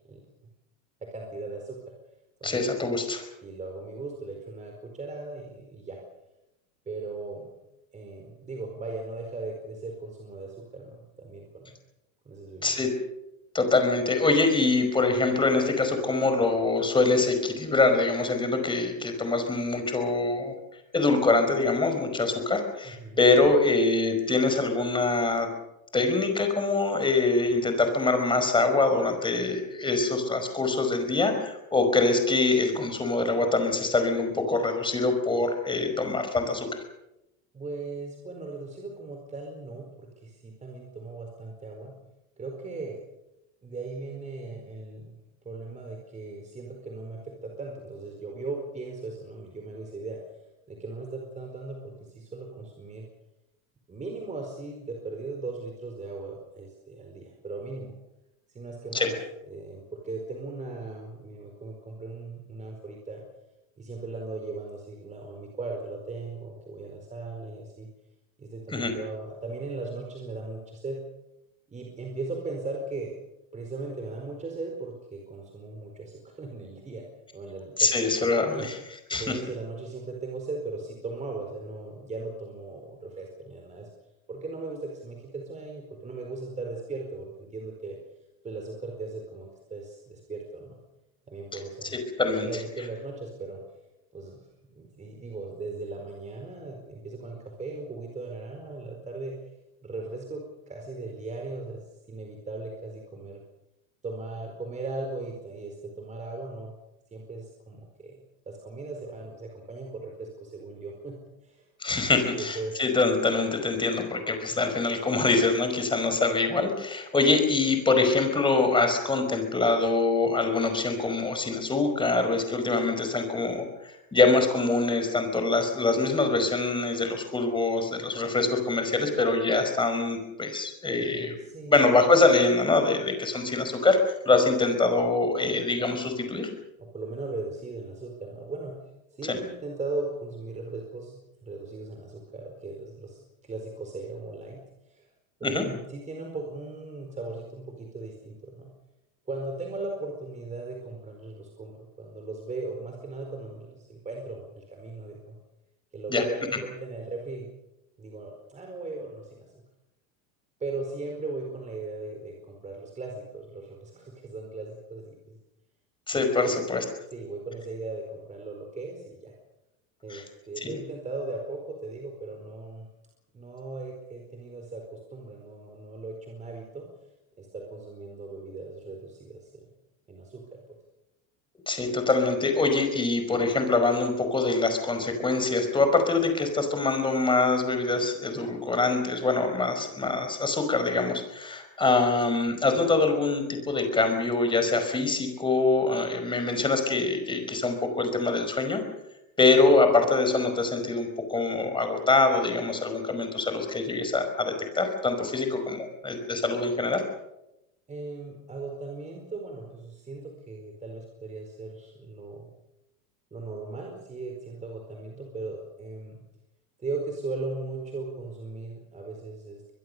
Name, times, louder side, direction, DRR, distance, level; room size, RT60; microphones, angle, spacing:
voice 1, 1.1-1.8 2.4-2.6 3.4-6.0 6.9-7.5 7.9-11.7 12.2-12.7 22.8-23.2 37.5-41.9 42.4-43.0 43.6-45.1 45.4-50.2 50.7-53.1 53.9-57.9 58.5-59.1 59.5-63.2 63.8-67.9 68.4-71.0 71.7-73.1 73.5-77.0 77.3-77.9 78.5-78.7 79.1-83.9 84.3-88.0 88.4-90.8 91.3-93.6 94.1-94.4 94.7-99.3 99.8-103.4 104.0-106.7 107.1-108.2 108.5-111.1 111.4-111.7 112.3-112.7 131.1-131.8 136.8-138.7 139.1-144.6 144.9-145.1 145.4-148.7 149.3-155.4 155.9-157.5 158.0-159.6 160.6-165.4 166.1-166.6 167.1-169.3 170.0-172.8 173.3-176.9 177.4-179.6 180.1-180.6 207.9-212.5 213.3-216.2 216.8-219.7, right 3 dB, 15° right, 2 dB, 4.6 m, -38 dB
voice 2, 2.4-3.2 12.6-12.9 13.5-20.5 20.9-25.5 25.9-36.8 58.9-59.1 68.7-68.9 77.8-78.8 79.1-79.4 92.2-92.5 111.8-131.4 131.7-134.0 134.3-136.5 139.2-139.4 145.4-145.7 156.1-156.2 166.1-166.8 170.1-170.2 170.6-170.7 181.7-198.8 199.4-207.0, left 3 dB, 10° left, 6 dB, 5.1 m, -24 dB
24.5 x 21.0 x 6.8 m, 0.89 s
supercardioid pair, 140°, 42 cm